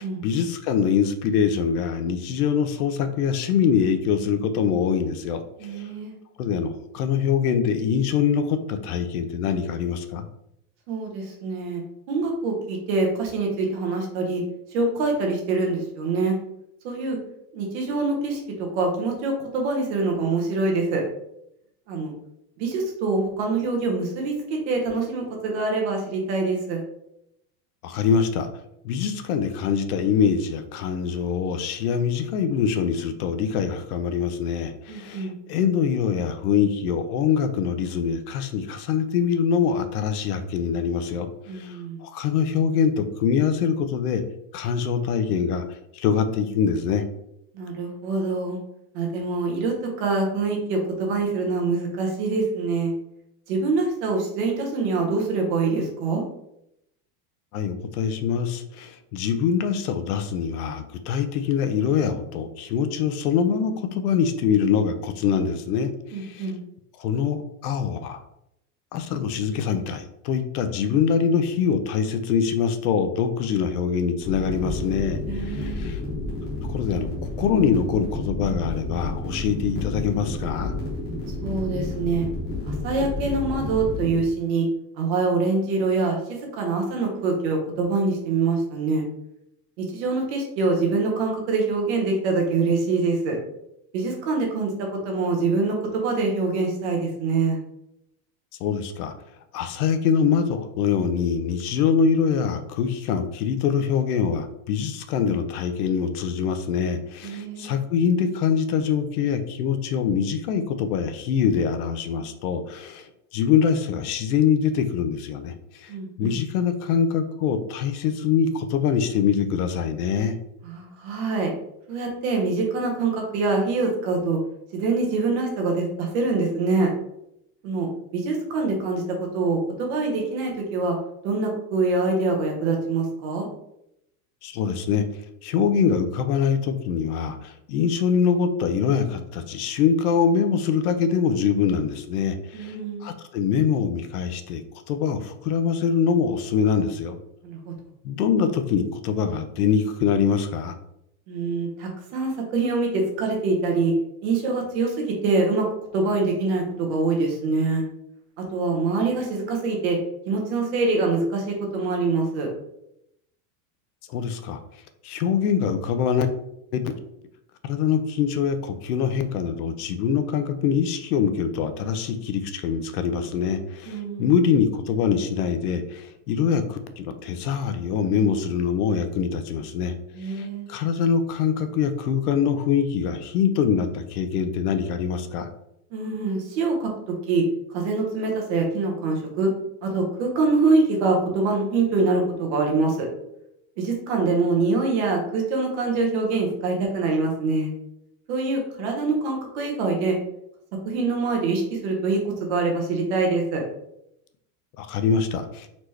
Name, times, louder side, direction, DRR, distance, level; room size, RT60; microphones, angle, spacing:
voice 1, 0.0-5.9 6.4-10.3 27.8-28.5 28.8-44.2 44.5-47.0 57.5-66.5 67.0-68.2 68.9-76.0 76.7-77.1 77.4-80.7 98.6-99.1 99.5-120.4 134.4-135.1 135.4-147.2 148.0-150.7 164.1-164.6 165.0-166.3 166.7-166.9 167.6-179.9 180.2-185.5 204.8-205.7, left 7 dB, 75° left, 9 dB, 0.6 m, -24 dB
voice 2, 5.6-6.1 10.9-11.8 12.1-14.4 14.7-16.4 16.8-17.2 17.5-21.0 21.9-22.1 22.6-26.8 34.9-35.3 41.5-42.0 47.5-48.6 48.9-52.9 53.5-56.2 66.1-66.6 75.3-75.8 81.4-82.3 82.7-84.7 85.0-89.0 89.8-93.4 93.9-97.6 107.2-107.7 115.9-116.4 120.6-121.5 121.9-124.4 124.7-126.9 127.6-127.9 128.1-129.0 129.3-131.0 131.2-133.5 142.5-143.0 147.4-147.7 151.3-153.9 154.2-155.7 155.9-157.8 158.5-160.0 160.3-162.5 173.9-174.3 180.1-180.7 185.9-186.9 187.3-187.4 187.7-189.5 189.8-193.1 193.8-197.7 198.3-200.2 200.8-202.2 202.5-203.6, right 3 dB, 45° right, 1 dB, 1.0 m, -24 dB
sound 1, 74.2-84.2, left 2 dB, 25° left, 1.1 m, -31 dB
4.2 x 2.9 x 3.2 m, 0.79 s
supercardioid pair, 180°, 46 cm